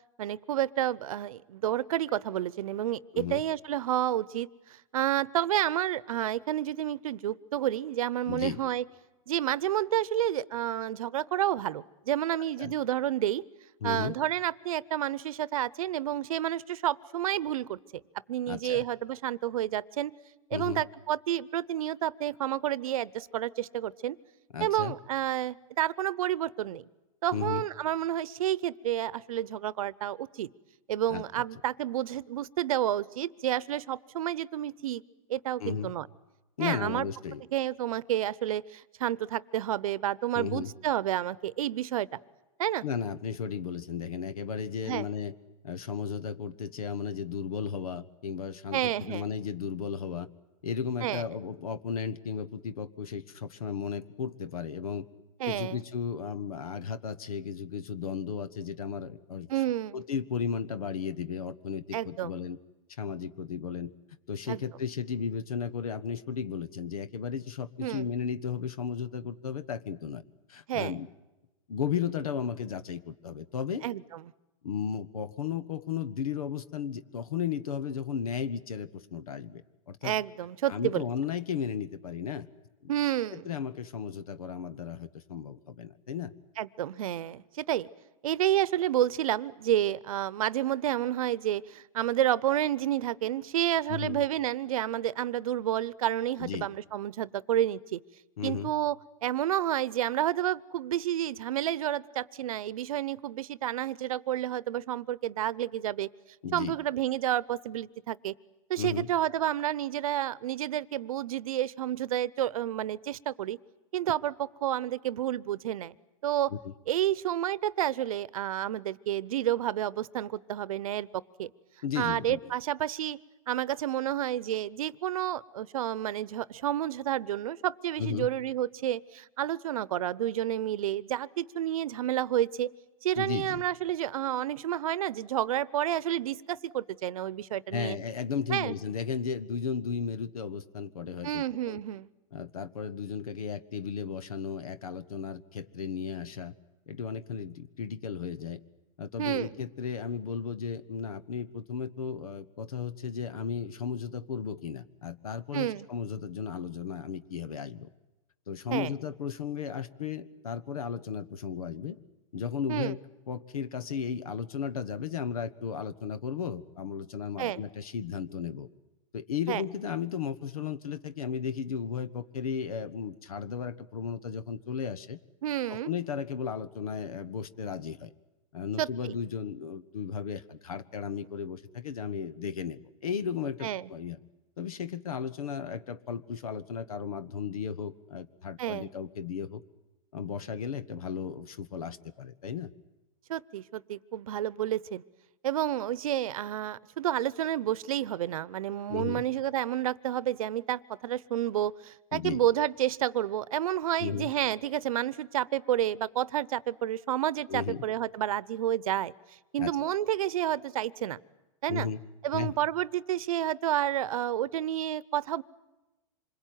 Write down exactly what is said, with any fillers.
মানে খুব একটা আ দরকারি কথা বলেছেন এবং হু, হু, এটাই আসলে হওয়া উচিত। আ তবে আমার আ এখানে যদি আমি একটু যুক্ত করি যে আমার মনে জি। হয় যে মাঝে মধ্যে আসলে আ ঝগড়া করাও ভালো। যেমন আমি হ্যাঁ। যদি উদাহরণ দেই, হু, আ হু। ধরেন আপনি একটা মানুষের সাথে আছেন এবং সেই মানুষটা সবসময় ভুল করছে। আপনি নিজে আচ্ছা। হয়তোবা শান্ত হয়ে যাচ্ছেন হু, এবং হু। তাকে পতি প্রতিনিয়ত আপনি ক্ষমা করে দিয়ে অ্যাডজাস্ট করার চেষ্টা করছেন এবং আচ্ছা। আ তার কোনো পরিবর্তন নেই। হু, হু। তখন আমার মনে হয় সেই ক্ষেত্রে আসলে ঝগড়া করাটা উচিত এবং আচ্ছা, আব আচ্ছা। তাকে বুঝে বুঝতে দেওয়া উচিত যে আসলে সবসময় যে তুমি ঠিক এটাও হু, হু। কিন্তু নয়। না, হ্যাঁ, আমার পক্ষ অবশ্যই। থেকে তোমাকে আসলে শান্ত থাকতে হবে বা তোমার হু, হু। বুঝতে হবে আমাকে এই বিষয়টা। তাই না? না, না আপনি সঠিক বলেছেন। দেখেন একেবারে যে হ্যাঁ, মানে আ সমঝোতা করতে চেয়া মানে যে দুর্বল হওয়া কিংবা শান্ত হ্যাঁ, থাকা হ্যাঁ, মানেই যে দুর্বল হওয়া, এরকম একটা হ্যাঁ, অপ অপোনেন্ট কিংবা প্রতিপক্ষ সে সবসময় মনে করতে পারে এবং কিছু, হ্যাঁ। কিছু আম আঘাত আছে, কিছু, কিছু দ্বন্দ্ব আছে যেটা আমার অ হুম, ক্ষতির পরিমাণটা বাড়িয়ে দিবে। অর্থনৈতিক ক্ষতি একদম, বলেন, সামাজিক ক্ষতি বলেন। তো একদম। সেক্ষেত্রে সেটি বিবেচনা করে আপনি সঠিক বলেছেন যে একেবারেই যে হুম, সবকিছুই মেনে নিতে হবে, সমঝোতা করতে হবে তা কিন্তু নয়। হ্যাঁ, আম গভীরতাটাও আমাকে যাচাই করতে হবে। তবে একদম। উম কখনো, কখনো দৃঢ় অবস্থান যে তখনই নিতে হবে যখন ন্যায় বিচারের প্রশ্নটা আসবে। অর্থাৎ একদম সত্যি আমি তো বলেছেন। অন্যায়কে মেনে নিতে পারি না। হুম। সেক্ষেত্রে আমাকে সমঝোতা করা আমার দ্বারা হয়তো সম্ভব হবে না। তাই না? একদম হ্যাঁ, সেটাই। এটাই আসলে বলছিলাম যে আ মাঝে মধ্যে এমন হয় যে আমাদের অপোনেন্ট যিনি থাকেন সে হু, আসলে হু। ভেবে নেন যে আমাদের আমরা দুর্বল কারণেই জি। হয়তোবা আমরা সমঝোতা করে নিচ্ছি। হু, হু। কিন্তু এমনও হয় যে আমরা হয়তোবা খুব বেশি যে ঝামেলায় জড়াতে চাচ্ছি না। এই বিষয় নিয়ে খুব বেশি টানা-হেচড়া করলে হয়তোবা সম্পর্কে দাগ লেগে যাবে। জি। সম্পর্কটা ভেঙে যাওয়ার পসিবিলিটি থাকে। তো হু, হু। সেক্ষেত্রে হয়তোবা আমরা নিজেরা নিজেদেরকে বুঝ দিয়ে সমঝোতায় চ মানে চেষ্টা করি। কিন্তু অপর পক্ষ আমাদেরকে ভুল বুঝে নেয়। তো হু, হু। এই সময়টাতে আসলে আ আমাদেরকে দৃঢ়ভাবে অবস্থান করতে হবে ন্যায়ের পক্ষে। জি, জি, আর জি। এর পাশাপাশি আমার কাছে মনে হয় যে, যেকোনো অ স মানে ঝ সমঝোতার জন্য সবচেয়ে হু, বেশি হু। জরুরি হচ্ছে আলোচনা করা দুই জনে মিলে। যা কিছু নিয়ে ঝামেলা হয়েছে, সেটা জি, নিয়ে জি। আমরা আসলে যে আ অনেক সময় হয় না যে ঝগড়ার পরে আসলে ডিসকাসই করতে চাই না ওই বিষয়টা হ্যাঁ, নিয়ে। এ একদম ঠিক হ্যাঁ? বলেছেন। দেখেন যে দুই জন দুই মেরুতে অবস্থান করে হয়তো হুম, হুম, তখন। হুম। আ তারপরে দুজনকে এক টেবিলে বসানো, এক আলোচনার ক্ষেত্রে নিয়ে আসা, এটি অনেকখানি ডি ক্রিটিক্যাল হয়ে যায়। আ তবে হুম, এক্ষেত্রে আমি বলব যে, না আপনি প্রথম এ তো আ কথা হচ্ছে যে আমি সমঝোতা করব কিনা? আর তারপর হুম। হচ্ছে সমঝোতার জন্য আলোচনা আমি কিভাবে আসবো? তো হ্যাঁ। সমঝোতার প্রসঙ্গে আসবে, তারপরে আলোচনার প্রসঙ্গ আসবে। যখন হুম, উভয়ের পক্ষের কাছেই এই আলোচনাটা যাবে যে আমরা একটু আলোচনা করব, আলোচনার হ্যাঁ, মাধ্যমে একটা সিদ্ধান্ত নেব। তো হ্যাঁ। এইরকম ক্ষেত্রে আমি তো মফস্বল অঞ্চলে থাকি। আমি দেখি যে উভয় পক্ষেরই অ্যা উম ছাড় দেওয়ার একটা প্রবণতা যখন চলে আসে, হুম, তখনই তারা কেবল আলোচনায় অ্যা বসতে রাজি হয়। আ নতুবা সত্যি। দুই জন অ দুই ভাবে হা ঘাড় তেড়ামি করে বসে থাকে যে আমি দেখে নেব। এইরকম একটা হ্যাঁ, প ইয়া। তবে সেক্ষেত্রে আলোচনা একটা ফলপ্রসূ আলোচনা কারো মাধ্যম দিয়ে হোক, আ থার্ড হ্যাঁ। পার্টি কাউকে দিয়ে হোক, আ বসা গেলে একটা ভালো সুফল আসতে পারে। তাই না? সত্যি, সত্যি খুব ভালো বলেছেন। এবং ওই যে আ শুধু আলোচনায় বসলেই হবে না। মানে হু, মন হু। মানসিকতা এমন রাখতে হবে যে আমি তার কথাটা শুনবো, তাকে জি। বোঝার চেষ্টা করব। এমন হয় হু, হু। যে হ্যাঁ, ঠিক আছে মানুষের চাপে পড়ে বা কথার চাপে পড়ে, সমাজের হু, হু। চাপে পড়ে হয়তোবা রাজি হয়ে যায়। কিন্তু আচ্ছা। মন থেকে সে হয়তো চাইছে না। তাই হু, না? হু। এবং হ্যাঁ। পরবর্তীতে সে হয়তো আর আ ওটা নিয়ে কথা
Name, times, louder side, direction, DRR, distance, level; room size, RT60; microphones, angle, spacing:
voice 1, 0.2-4.5 4.9-8.8 9.3-13.4 13.8-17.8 18.3-20.1 20.5-24.2 24.6-26.9 27.2-30.5 30.9-35.0 35.3-36.1 36.6-37.1 37.5-42.1 42.6-42.8 44.8-45.1 48.7-49.3 51.0-51.2 55.4-55.8 59.5-60.0 61.9-62.4 64.5-64.6 67.8-68.1 70.7-70.9 73.8-74.0 80.0-81.1 82.9-83.5 86.6-87.9 88.2-98.0 98.4-99.0 99.2-106.1 106.5-108.3 108.7-113.6 113.9-115.9 116.2-116.5 116.9-121.5 122.0-123.2 123.5-132.7 133.0-138.0 138.5-138.7 141.2-142.1 149.2-149.5 155.5-155.9 158.7-158.9 162.7-163.0 167.4-167.6 169.5-169.6 175.4-175.9 178.8-179.1 183.6-183.9 188.6-188.9 193.3-195.0 195.4-209.1 209.5-211.2 211.6-211.9 212.2-215.4, right 12 dB, 75° right, 20 dB, 0.9 m, -30 dB
voice 2, 8.3-8.6 12.6-12.7 13.8-14.1 18.5-18.8 20.5-20.8 24.5-24.9 27.3-27.6 31.1-31.4 35.6-35.9 36.6-37.4 40.3-40.7 42.8-45.3 45.6-50.3 50.6-55.1 55.5-59.5 59.9-62.6 63.0-63.9 64.3-70.2 70.5-71.1 71.7-73.8 74.6-80.2 80.7-82.5 82.8-82.9 83.3-86.3 93.9-94.2 96.4-96.7 98.4-98.7 106.4-106.8 108.8-109.1 116.5-116.7 121.8-122.5 128.0-128.3 133.2-133.6 137.7-141.8 142.3-146.5 146.9-148.6 149.0-157.9 158.5-162.0 162.3-163.0 163.3-168.7 169.1-175.2 175.7-178.1 178.5-184.2 184.6-189.6 190.1-192.7 198.9-199.2 202.1-202.4 204.0-204.3 207.5-207.8 209.6-209.7 211.7-212.0 212.3-212.5, left 7 dB, 85° left, 13 dB, 1.3 m, -35 dB
26.5 x 21.5 x 9.3 m, 1.0 s
hypercardioid pair, 130°, 18 cm